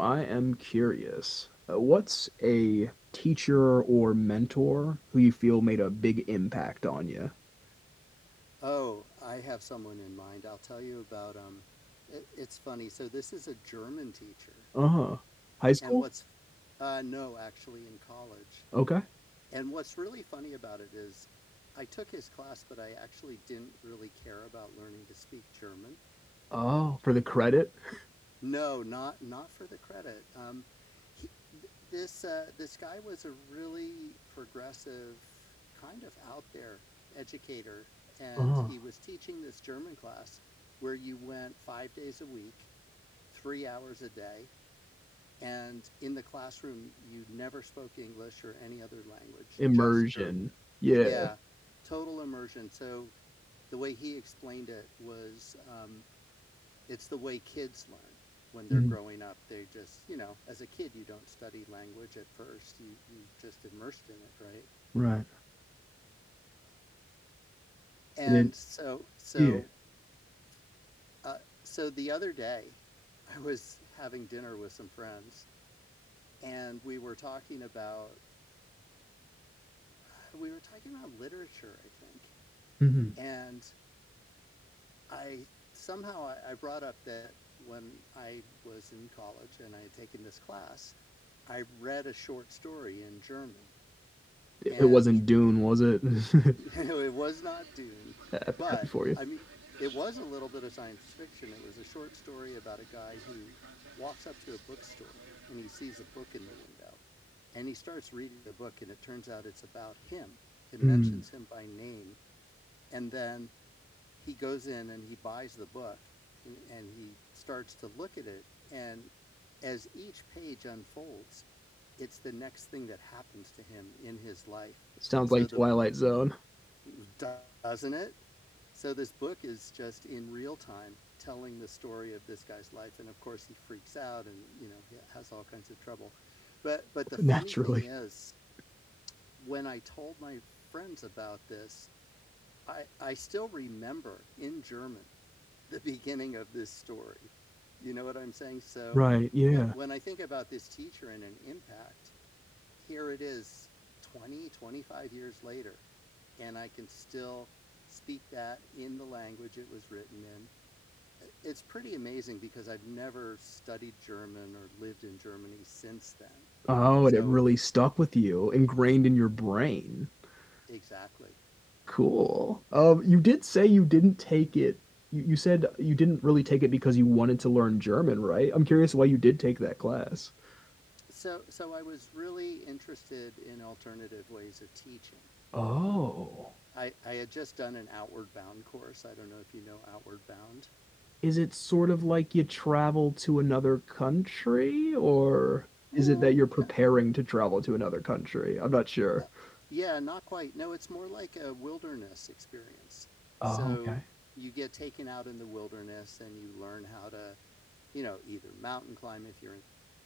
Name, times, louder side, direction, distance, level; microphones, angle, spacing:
voice 1, 0.0-7.3 14.7-15.2 15.6-16.0 18.7-19.1 26.5-28.0 38.4-38.7 49.6-50.5 50.8-51.3 58.7-59.0 64.9-65.2 68.3-68.5 69.4-69.6 82.8-83.2 94.6-96.6 98.3-98.6 98.9-99.2 110.8-111.2 125.0-126.4 137.2-137.9 148.9-149.7 166.7-170.1 170.3-170.4 171.9-174.8 175.1-180.6 185.5-186.5 191.2-195.7 196.0-199.5 203.4-203.8, equal, ahead, 0.7 m, -25 dB
voice 2, 8.6-11.6 12.1-14.7 15.8-16.2 16.8-18.6 19.5-21.3 21.7-26.0 28.4-36.8 37.1-37.9 38.1-40.4 40.8-42.5 43.3-44.5 45.4-50.5 51.0-51.4 51.8-53.1 53.7-56.0 56.9-58.2 58.5-64.7 68.1-69.7 71.2-72.8 73.3-75.4 76.4-78.2 80.0-82.3 83.2-83.7 85.1-85.5 85.7-87.3 87.6-90.9 91.5-93.7 94.7-95.1 96.6-99.4 99.8-103.5 104.0-107.0 107.5-110.4 110.7-112.2 112.9-113.5 114.2-116.0 116.4-119.1 119.6-121.4 122.0-124.8 125.3-125.6 126.8-128.1 128.7-138.3 139.4-140.4 140.7-141.9 142.7-145.0 145.7-147.2 147.8-149.0 149.5-152.1 152.8-153.7 154.0-155.8 156.4-157.5 157.9-160.5 161.2-166.5 167.1-167.4 170.7-171.3 181.1-185.2 185.8-186.1 186.7-190.7 195.9-196.8 199.2-199.3 199.7-203.1 203.4-204.0 204.4-207.4 207.9-209.6, left 1 dB, 20° left, 3.1 m, -43 dB
sound 1, 96.6-106.7, right 5 dB, 85° right, 6.5 m, -54 dB
head